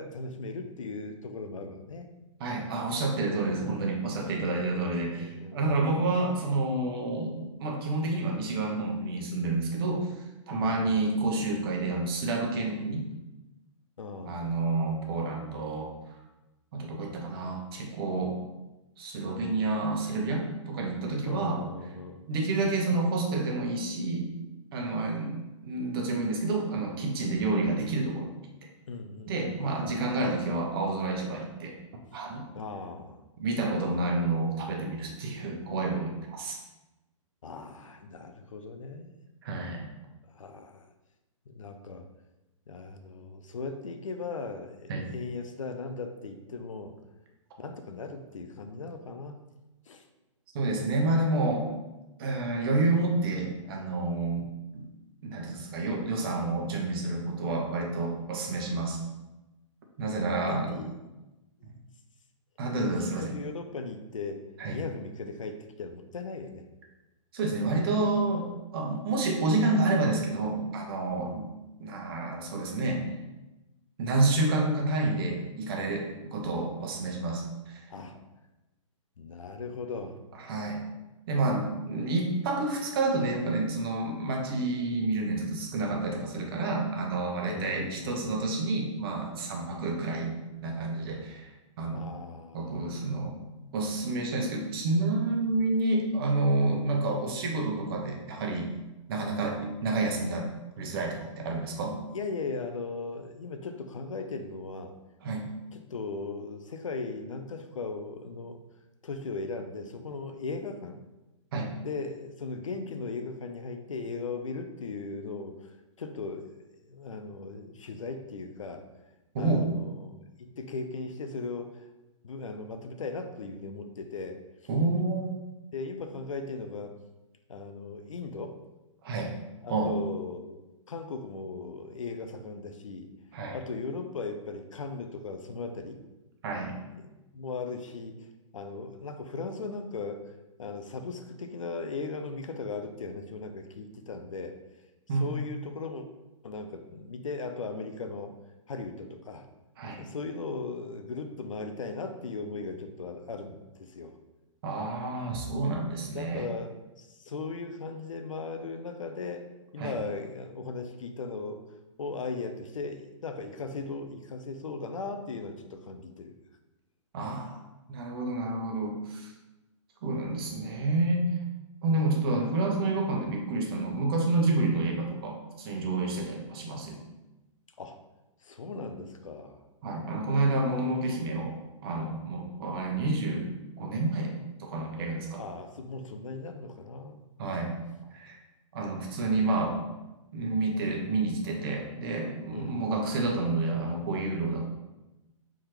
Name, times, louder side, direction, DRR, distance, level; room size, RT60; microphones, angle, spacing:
voice 1, 0.0-2.1 4.7-5.8 10.5-11.0 14.0-14.7 21.2-22.2 28.9-29.9 32.5-33.2 37.4-39.1 40.3-40.9 41.5-42.1 42.7-46.9 47.6-49.4 49.9-50.1 60.5-60.9 61.6-61.7 63.2-64.4 64.7-66.7 71.2-71.4 77.9-78.2 79.2-80.2 87.5-88.4 89.7-89.8 91.9-93.0 102.1-104.9 105.7-108.6 109.0-111.0 111.8-116.5 116.8-118.8 119.4-120.1 120.4-121.8 122.2-124.4 125.7-126.9 127.5-128.6 129.6-130.6 130.9-133.1 133.5-136.0 136.9-140.2 140.6-144.5 145.1-146.1 146.4-148.3 148.7-149.4 150.0-154.1 156.1-159.5 159.7-161.6 162.0-166.4 177.8-178.0 178.4-179.6 185.4-187.2 192.5-192.9, left 4 dB, 75° left, 7 dB, 0.6 m, -38 dB
voice 2, 2.4-10.1 10.5-13.0 14.3-15.9 16.7-18.4 19.0-21.6 22.3-24.3 24.7-25.4 25.6-28.3 29.3-31.7 32.1-32.5 33.4-36.6 39.4-39.9 44.9-45.1 50.5-51.7 52.2-54.9 55.2-59.0 60.0-60.8 62.6-63.3 64.6-64.8 67.3-71.5 71.8-73.0 74.0-77.8 80.4-80.8 81.3-91.5 91.8-92.1 92.5-93.4 93.7-98.7 99.1-100.5 100.8-102.0 105.2-105.5 111.5-111.7 119.3-119.7 124.7-125.3 129.0-129.3 129.7-129.9 133.3-133.6 136.4-136.7 145.1-145.4 149.8-150.0 154.6-156.5 159.8-160.0 167.1-167.5 167.9-169.3 170.0-171.2 171.8-177.0 179.8-181.6 181.8-183.5 183.8-184.3 184.6-185.4 187.4-187.8 188.1-188.4 188.7-189.8 190.3-194.6, right 2 dB, 45° right, 1 dB, 1.0 m, -29 dB
4.2 x 3.6 x 3.2 m, 1.0 s
figure-of-eight pair, 120°, 17 cm